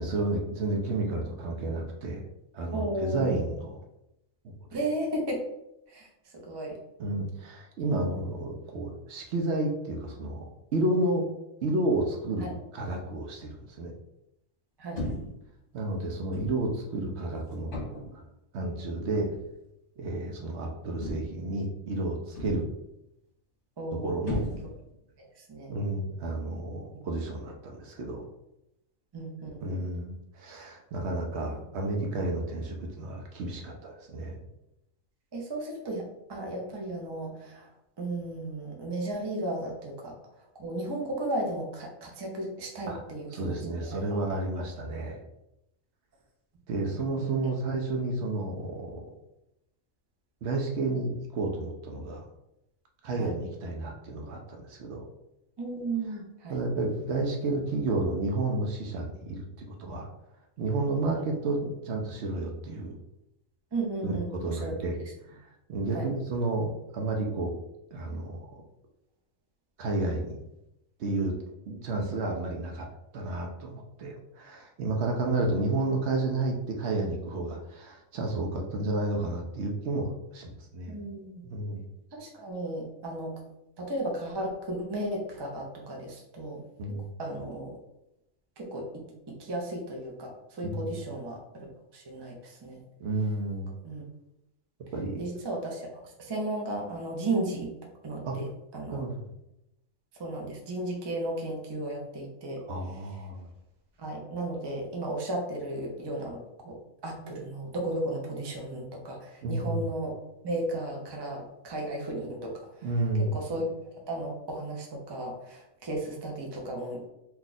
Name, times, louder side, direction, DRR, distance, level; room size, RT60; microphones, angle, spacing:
voice 1, 0.0-2.2 2.5-3.8 4.4-4.8 7.0-11.3 11.6-13.9 15.7-17.8 18.1-18.2 18.5-19.3 20.0-22.7 23.9-24.5 25.7-28.2 29.6-34.4 42.9-43.0 43.3-45.2 46.7-49.0 50.4-52.3 53.0-55.0 56.5-60.1 60.6-63.0 64.0-65.0 65.3-67.5 67.9-68.6 69.8-70.4 71.0-71.3 71.7-72.9 73.1-81.0 81.4-81.8 86.8-87.1 90.6-91.0 93.0-93.7 94.9-95.2 98.2-98.4 98.9-99.2 102.7-103.5 109.4-109.8 112.8-113.3, right 2 dB, 65° right, 1 dB, 0.8 m, -31 dB
voice 2, 2.7-3.4 4.7-5.4 5.9-6.1 6.3-6.8 12.4-12.5 14.8-15.0 23.8-24.5 25.2-25.8 29.1-29.8 35.3-37.7 38.0-40.1 40.5-43.5 43.8-44.2 46.8-47.5 53.1-53.3 55.6-56.6 61.1-61.3 63.7-64.8 65.9-66.1 80.9-81.4 82.1-83.4 83.8-86.6 87.2-87.8 88.6-92.8 93.8-94.0 95.2-97.7 98.0-99.0 100.2-102.6 104.0-106.8 107.0-110.2 110.4-112.9 113.3-113.7 114.1-117.1, right 1 dB, 40° right, 0 dB, 0.4 m, -35 dB
sound 1, 15.0-15.4 16.3-16.6 17.7-18.2 19.3-19.5 21.0-21.5 22.3-22.9 24.3-24.9, left 2 dB, 50° left, 0.9 m, -36 dB
2.7 x 2.3 x 3.9 m, 0.86 s
omnidirectional pair, 1.4 m